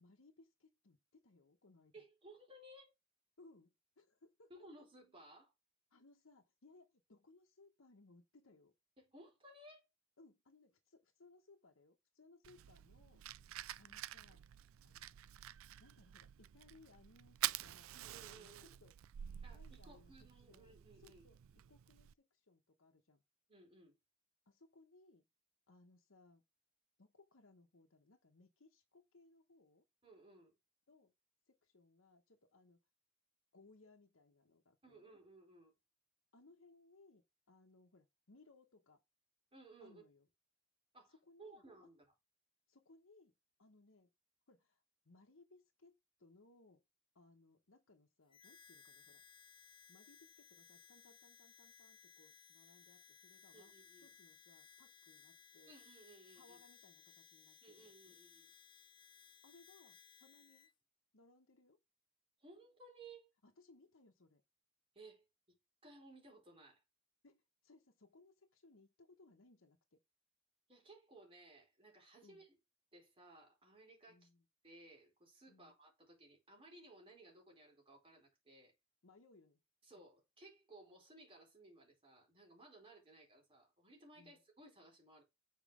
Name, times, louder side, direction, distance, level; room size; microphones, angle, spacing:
voice 1, 0.0-2.0 3.4-4.5 5.9-8.7 10.2-13.2 13.8-14.4 14.8-15.1 15.8-17.9 18.3-18.9 19.5-20.1 20.4-21.4 21.7-23.2 24.5-25.2 25.7-26.4 27.0-29.8 30.9-31.1 31.5-32.8 33.5-35.1 36.3-39.0 39.8-40.3 41.1-41.9 42.7-43.3 43.6-44.1 44.5-46.8 47.1-49.2 49.9-53.7 54.0-55.7 56.3-58.2 59.4-60.7 61.1-61.8 63.4-64.4 67.2-70.0 72.2-72.4 74.1-74.4 75.5-75.7 79.0-79.6 84.1-84.4, left 3 dB, 80° left, 1.1 m, -66 dB
voice 2, 1.9-2.9 4.5-5.5 9.0-9.9 17.9-18.8 19.4-21.2 23.5-24.0 30.0-30.5 34.8-35.7 39.5-40.0 40.9-42.1 53.5-54.1 55.7-56.6 57.6-58.5 62.4-63.3 64.9-65.2 65.8-66.8 70.7-72.5 72.9-74.3 74.6-78.7 79.8-85.2, right 2 dB, 30° right, 4.3 m, -60 dB
Fire, 12.4-22.1, right 13 dB, 85° right, 0.4 m, -48 dB
Harmonica, 48.3-60.7, left 7 dB, 25° left, 0.6 m, -62 dB
7.3 x 4.8 x 6.2 m
head